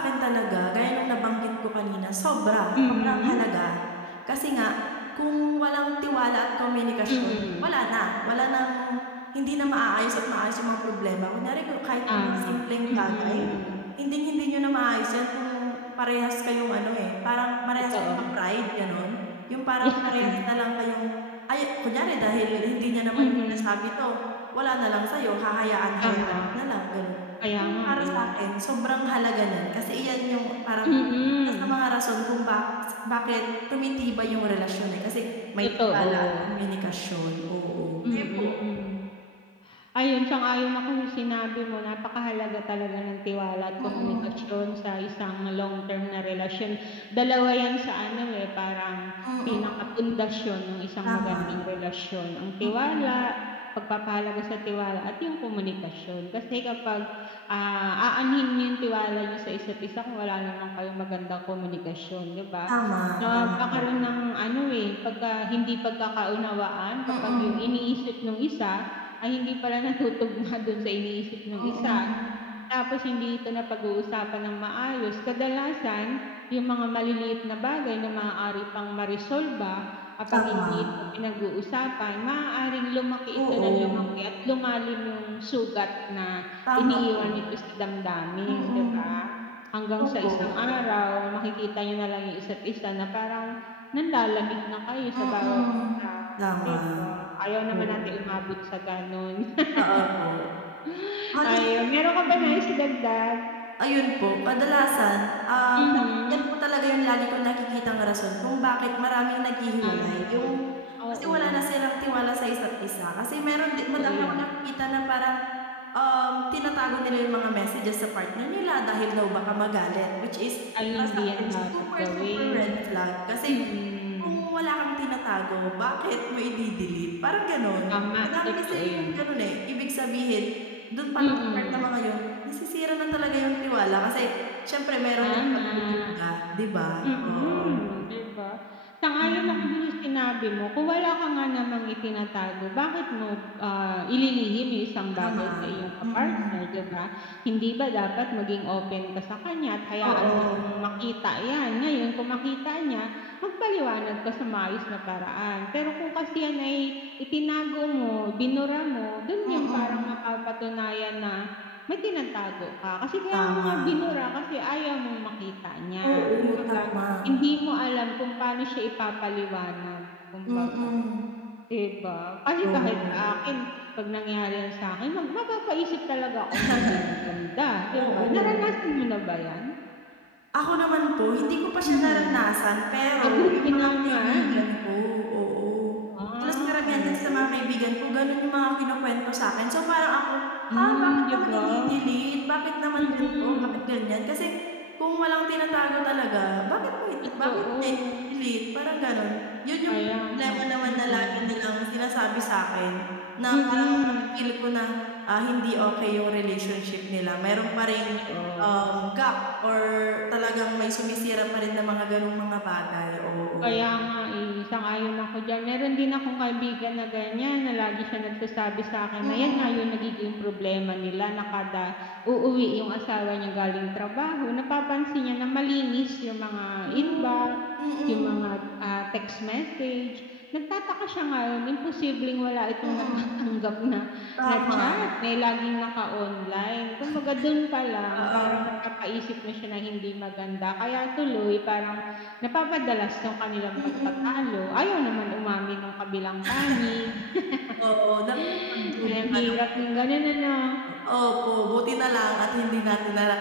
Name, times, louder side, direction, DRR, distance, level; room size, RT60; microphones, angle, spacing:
voice 1, 0.0-3.8 4.3-4.8 5.2-9.0 9.3-13.5 14.0-19.2 19.5-21.1 21.5-23.3 23.6-24.2 24.5-27.2 27.6-30.9 31.5-32.6 33.0-35.2 35.5-38.5 43.8-44.4 49.2-49.8 51.0-51.5 52.6-53.1 62.7-63.9 67.1-67.6 71.5-72.3 80.3-80.9 83.3-84.1 86.7-87.3 88.5-89.1 90.0-90.5 95.1-96.0 96.4-97.1 97.7-98.2 99.7-100.5 101.3-101.6 102.4-102.6 103.8-106.0 106.3-110.6 111.2-115.4 115.9-120.6 121.0-123.5 124.2-128.0 128.2-130.5 130.9-134.3 134.7-137.8 139.2-139.7 145.2-145.7 146.0-146.6 150.0-150.6 159.4-160.0 163.3-163.9 166.0-167.3 170.5-171.2 172.6-173.2 176.5-177.0 177.9-178.7 180.5-186.0 186.4-190.4 190.7-194.5 195.0-197.9 198.3-199.9 200.3-203.0 203.4-204.9 205.3-208.2 208.6-213.8 219.2-219.8 226.8-227.4 227.8-228.4 232.8-233.3 234.4-235.0 237.0-237.2 238.1-238.6 243.7-244.3 246.4-246.9 247.8-248.4 248.7-249.5 250.8-253.4, right 2 dB, 65° right, 2 dB, 1.5 m, -26 dB
voice 2, 2.7-3.5 7.1-7.7 12.1-13.8 17.9-18.4 19.8-20.4 23.1-23.7 26.0-26.6 27.4-28.4 30.8-31.8 35.6-36.6 38.0-39.0 39.6-49.1 49.5-49.7 50.0-53.3 53.8-62.7 63.2-68.8 69.2-72.1 72.7-76.2 76.5-79.8 80.2-80.9 81.1-89.3 89.7-93.6 93.9-95.6 96.0-99.7 100.8-103.6 105.8-106.5 109.8-110.5 111.0-111.7 114.0-114.6 120.7-121.7 122.0-122.9 123.5-124.4 127.9-129.2 131.2-131.9 135.2-136.1 137.0-156.9 157.3-161.5 161.9-166.9 167.2-170.1 170.3-170.9 171.7-173.7 174.0-179.8 181.8-182.5 183.2-184.7 186.1-187.7 190.7-192.1 193.0-193.9 197.2-198.3 199.9-201.5 203.5-204.3 208.3-208.8 213.6-227.6 228.1-243.9 244.2-247.6 248.3-250.8, left 2 dB, 25° left, 5 dB, 0.5 m, -29 dB
16.0 x 8.1 x 6.4 m, 2.4 s
head